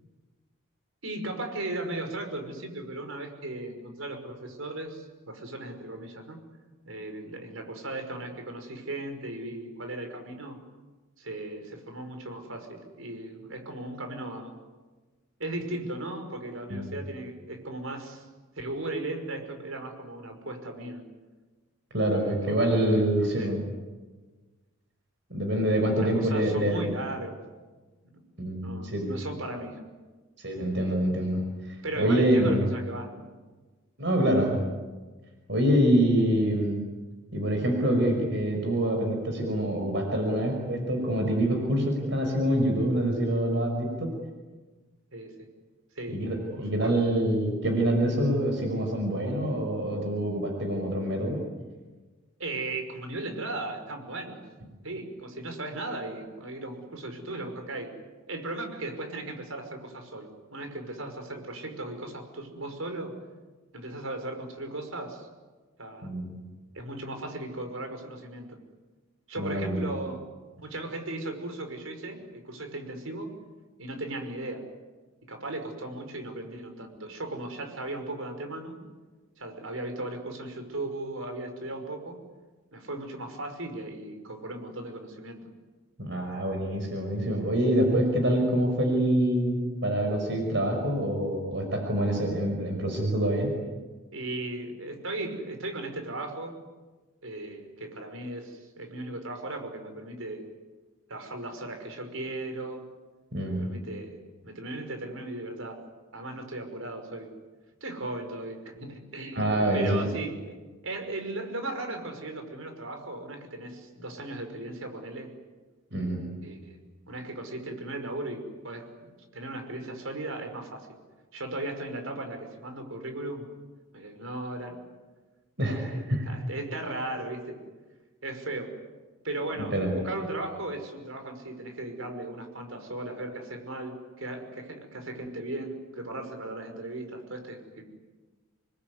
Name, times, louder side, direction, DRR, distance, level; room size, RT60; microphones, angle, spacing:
voice 1, 1.0-6.4 6.8-10.6 11.2-14.6 15.4-18.3 18.6-21.0 22.5-22.6 22.9-23.6 26.0-27.4 28.0-28.2 28.6-29.8 31.8-33.2 45.1-45.5 46.0-46.2 46.5-46.9 52.4-54.4 54.8-57.9 58.3-63.1 63.7-65.3 65.8-66.2 66.7-68.6 69.3-70.2 70.6-73.3 73.8-74.7 75.3-78.8 79.4-82.2 82.7-85.5 94.1-96.6 97.2-100.5 101.1-102.8 103.6-105.8 106.1-107.3 107.8-110.5 110.8-115.3 116.4-116.8 117.1-120.9 121.3-123.5 123.9-124.8 125.7-127.6 128.2-128.7 129.2-137.8, right 2 dB, 80° right, 5 dB, 5.6 m, -37 dB
voice 2, 21.9-23.6 25.3-26.8 28.4-29.1 30.4-31.4 31.7-32.6 34.0-34.6 35.5-36.8 37.3-44.1 46.1-51.4 66.0-66.3 69.4-69.9 86.0-93.5 103.3-103.7 109.3-110.0 115.9-116.2 125.6-126.3 129.7-129.9, right 1 dB, 55° right, 3 dB, 5.7 m, -26 dB
28.5 x 21.5 x 9.7 m, 1.3 s
head